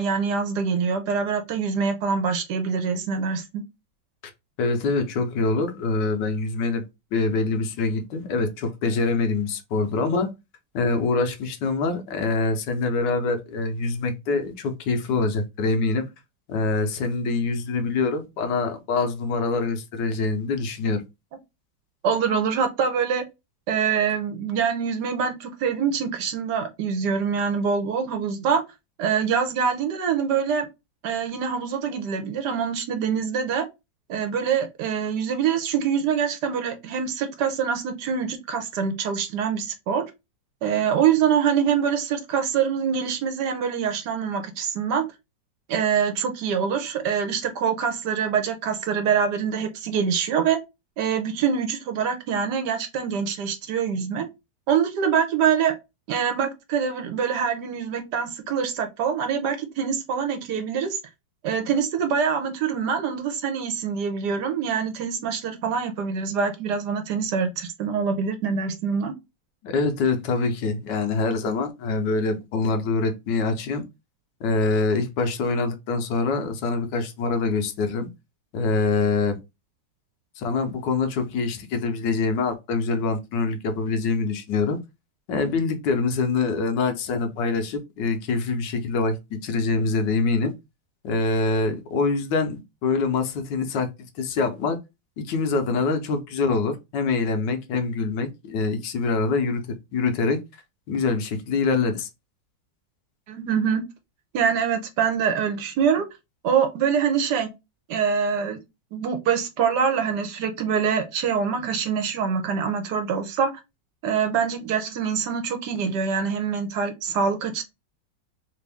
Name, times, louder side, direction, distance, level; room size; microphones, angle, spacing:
voice 1, 0.0-3.6 22.0-23.2 23.7-28.6 29.0-30.7 31.0-33.7 34.1-40.0 40.6-45.0 45.7-50.6 51.0-54.3 54.7-55.7 56.1-61.0 61.4-69.1 103.3-103.9 104.3-106.1 106.4-107.5 107.9-108.6 108.9-113.5 114.0-117.6, right 7 dB, 70° right, 1.2 m, -24 dB
voice 2, 4.6-6.8 7.1-10.3 10.7-16.1 16.5-21.0 69.6-73.8 74.4-78.1 78.5-79.4 80.4-84.8 85.3-90.5 91.0-93.9 94.2-94.8 95.2-100.4 100.9-102.1, left 4 dB, 75° left, 1.3 m, -25 dB
3.4 x 2.5 x 3.3 m
omnidirectional pair, 2.0 m